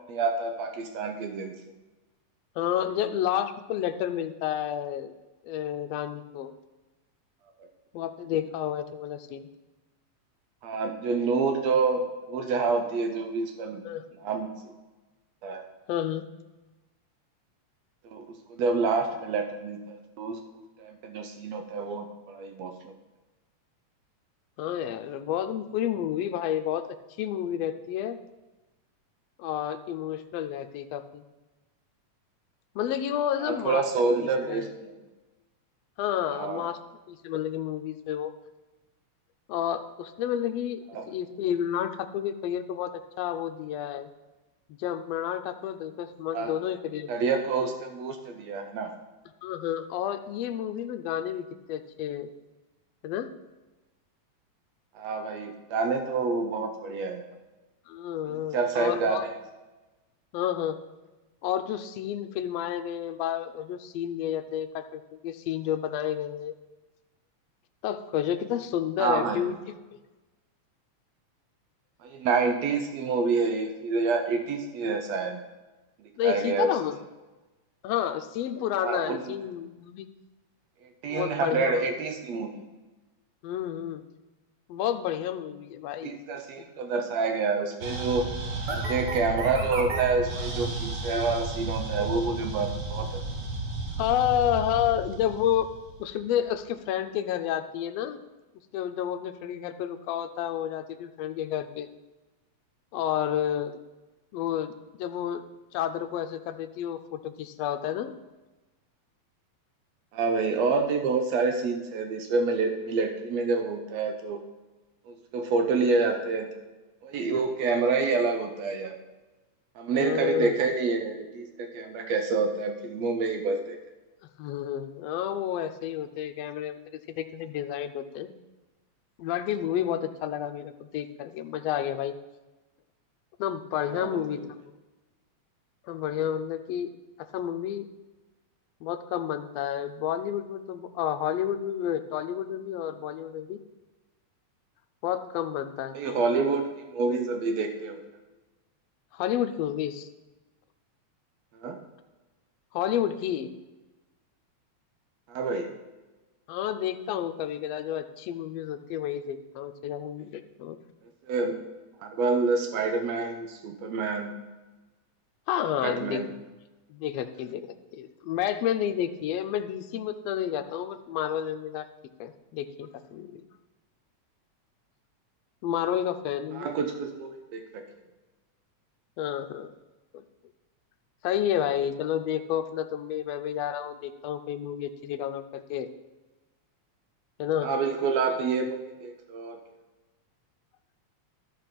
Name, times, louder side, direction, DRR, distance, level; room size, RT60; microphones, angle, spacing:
voice 1, 0.1-1.5 10.6-12.0 12.3-13.8 14.2-14.5 15.4-15.6 18.0-20.4 20.8-22.9 33.4-35.0 36.3-36.7 40.9-41.0 46.3-46.5 47.1-48.9 55.0-57.3 58.3-59.3 69.0-69.5 72.0-75.4 76.0-76.8 78.8-79.3 80.8-82.6 86.0-88.3 88.7-93.2 110.1-114.4 115.1-116.5 117.0-118.9 119.8-123.8 133.9-134.5 145.9-148.0 151.5-151.8 155.3-155.7 161.3-161.6 162.0-164.3 165.8-166.3 176.5-177.9 187.6-189.6, right 4 dB, 70° right, 5 dB, 1.9 m, -28 dB
voice 2, 2.6-5.1 5.4-6.5 7.9-9.5 13.8-14.1 15.9-16.3 24.6-28.2 29.4-31.2 32.7-33.8 34.2-34.6 36.0-36.8 37.1-38.3 39.5-44.1 44.7-47.1 49.4-52.3 53.0-53.3 57.9-59.2 60.3-60.8 61.4-66.5 67.8-69.6 69.9-70.0 76.2-77.0 77.8-80.1 81.1-81.8 83.4-84.0 84.7-86.2 86.6-86.7 94.0-95.7 96.0-98.2 98.7-101.9 102.9-103.8 104.3-105.4 105.7-108.1 119.9-120.5 124.4-128.3 129.2-132.2 133.4-134.6 135.8-136.9 137.3-137.9 138.8-143.6 145.0-146.6 149.1-150.1 152.7-153.5 156.5-160.8 165.5-166.2 166.9-171.9 172.2-173.4 175.6-176.7 179.2-179.7 180.1-180.2 181.2-185.9 187.4-187.7 188.3-188.4, left 10 dB, 75° left, 9 dB, 1.6 m, -30 dB
sound 1, 87.8-96.3, right 3 dB, 50° right, 1.5 m, -33 dB
12.0 x 5.2 x 5.9 m, 1.1 s
omnidirectional pair, 3.3 m